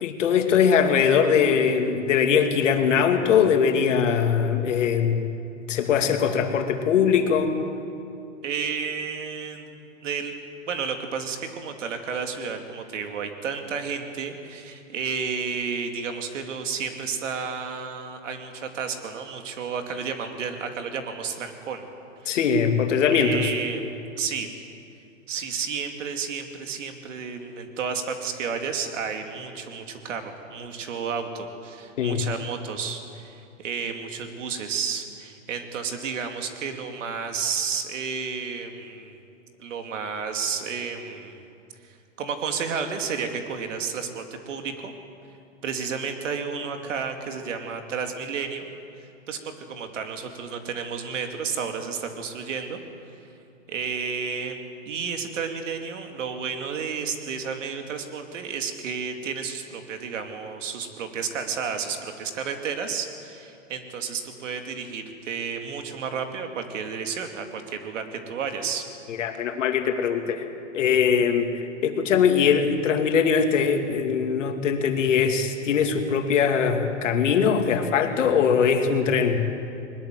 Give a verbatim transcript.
Y todo esto es alrededor de, ¿debería alquilar un auto? ¿Debería, eh, se puede hacer con transporte público? En el- bueno, lo que pasa es que como tal acá en la ciudad, como te digo, hay tanta gente, eh, digamos que lo- siempre está, hay mucho atasco, ¿no? Mucho, acá lo llamamos, ya- acá lo llamamos trancón. Sí, embotellamientos. Eh, sí, sí, siempre, siempre, siempre, en, en todas partes que vayas, hay mucho, mucho carro, mucho auto, Sí. muchas motos, eh, muchos buses. Entonces, digamos que lo más, em, lo más, em, como aconsejable sería que cogieras transporte público. Precisamente hay uno acá que se llama Transmilenio, pues porque como tal nosotros no tenemos metro, hasta ahora se está construyendo. Eh, y ese Transmilenio, lo bueno de, es- de ese medio de transporte es que tiene sus propias, digamos, sus propias calzadas, sus propias carreteras. Entonces tú puedes dirigirte mucho más rápido a cualquier dirección, a cualquier lugar que tú vayas. Mira, menos mal que te pregunté. Eh, escúchame, y el Transmilenio este, eh, no te entendí, ¿es, tiene sus propios caminos de asfalto o es un tren?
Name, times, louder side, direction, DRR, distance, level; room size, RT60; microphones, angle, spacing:
voice 1, 0.0-5.3 5.7-7.5 22.3-23.5 32.0-32.2 69.1-70.4 70.7-79.4, left 7 dB, 70° left, 5 dB, 2.4 m, -21 dB
voice 2, 8.4-10.3 10.7-21.8 22.2-22.4 23.1-23.9 24.2-24.7 25.3-39.2 39.6-41.4 41.9-44.9 45.6-48.7 49.3-52.8 53.7-68.8, right 6 dB, 75° right, 5 dB, 2.7 m, -32 dB
21.0 x 20.5 x 7.7 m, 2.7 s
hypercardioid pair, 140°, 38 cm